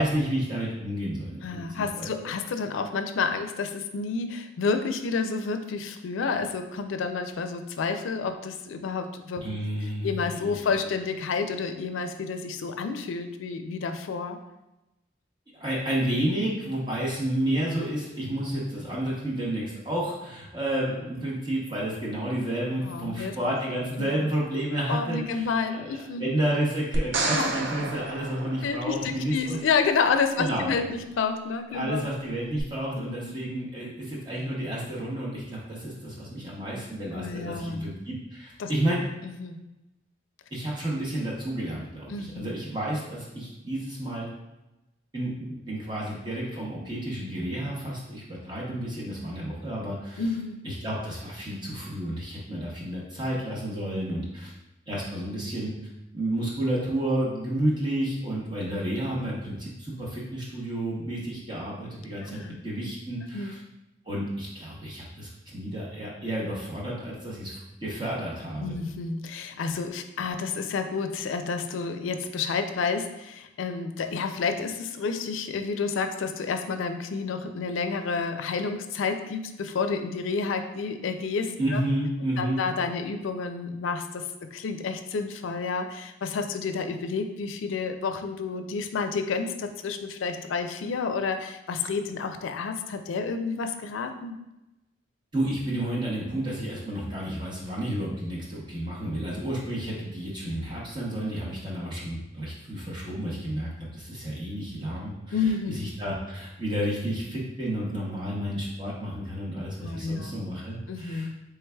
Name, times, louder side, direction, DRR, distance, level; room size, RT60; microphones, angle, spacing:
voice 1, 0.0-2.3 9.4-10.7 15.5-29.6 30.4-30.7 31.7-39.0 40.5-44.3 45.1-50.2 50.6-54.5 54.9-55.7 56.1-63.6 64.1-68.8 81.6-82.6 95.3-105.4 105.7-111.3, right 1 dB, 25° right, -6 dB, 0.8 m, -31 dB
voice 2, 1.4-9.5 10.0-14.4 22.8-23.4 24.0-24.1 24.9-26.3 27.3-27.5 28.6-32.0 32.9-33.4 37.1-37.9 38.6-38.7 39.2-39.6 42.1-42.5 50.2-50.6 62.3-62.5 63.3-63.5 68.6-81.8 82.4-94.4 105.3-105.8 109.8-110.3 110.9-111.4, left 5 dB, 90° left, 7 dB, 0.4 m, -30 dB
sound 1, 26.9-29.2 32.6-32.7, right 2 dB, 75° right, 0.5 m, -30 dB
4.6 x 3.3 x 2.2 m, 0.95 s
head